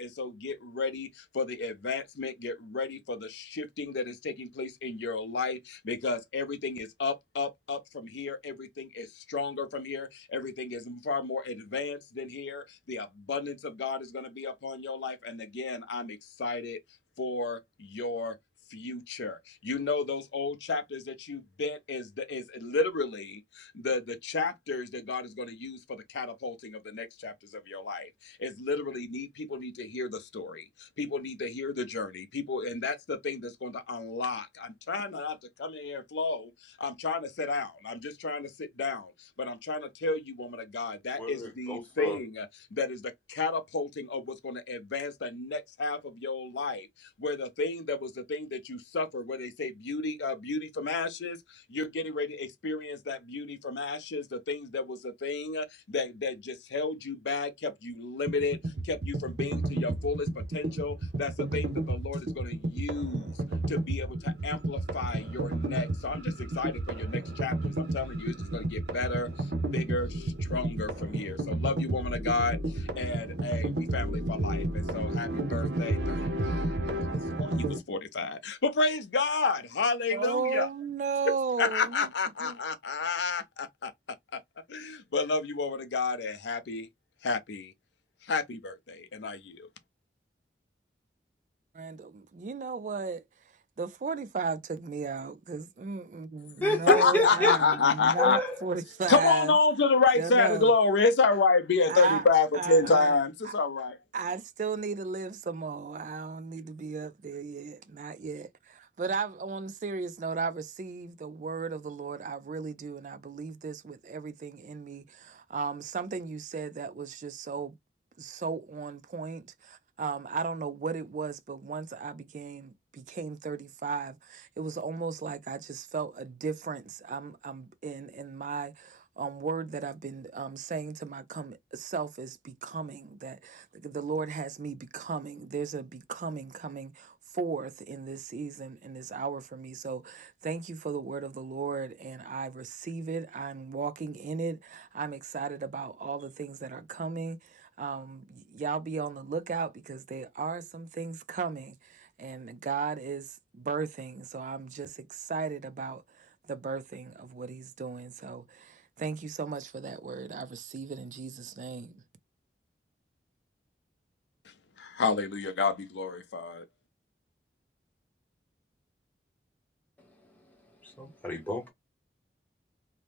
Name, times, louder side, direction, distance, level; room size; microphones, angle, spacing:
voice 1, 0.0-16.8 17.2-18.4 18.7-36.5 36.8-39.1 39.4-58.6 58.8-63.3 63.7-76.7 77.3-80.7 81.3-83.9 84.3-84.4 84.7-86.9 87.2-87.7 88.2-89.7 96.9-98.4 99.1-104.0 164.8-166.6, left 3 dB, 85° left, 0.5 m, -31 dB
voice 2, 41.2-42.2 96.6-97.5 98.2-98.6 170.8-171.7, left 1 dB, 10° left, 0.8 m, -29 dB
sound 1, 58.3-77.8, right 2 dB, 75° right, 0.7 m, -32 dB
voice 3, 80.1-82.1 82.4-82.6 91.7-93.2 93.8-99.5 100.2-100.6 101.9-102.2 102.5-103.2 103.4-103.5 104.1-117.7 118.2-162.0, right 5 dB, 45° right, 0.3 m, -36 dB
2.8 x 2.0 x 3.3 m
head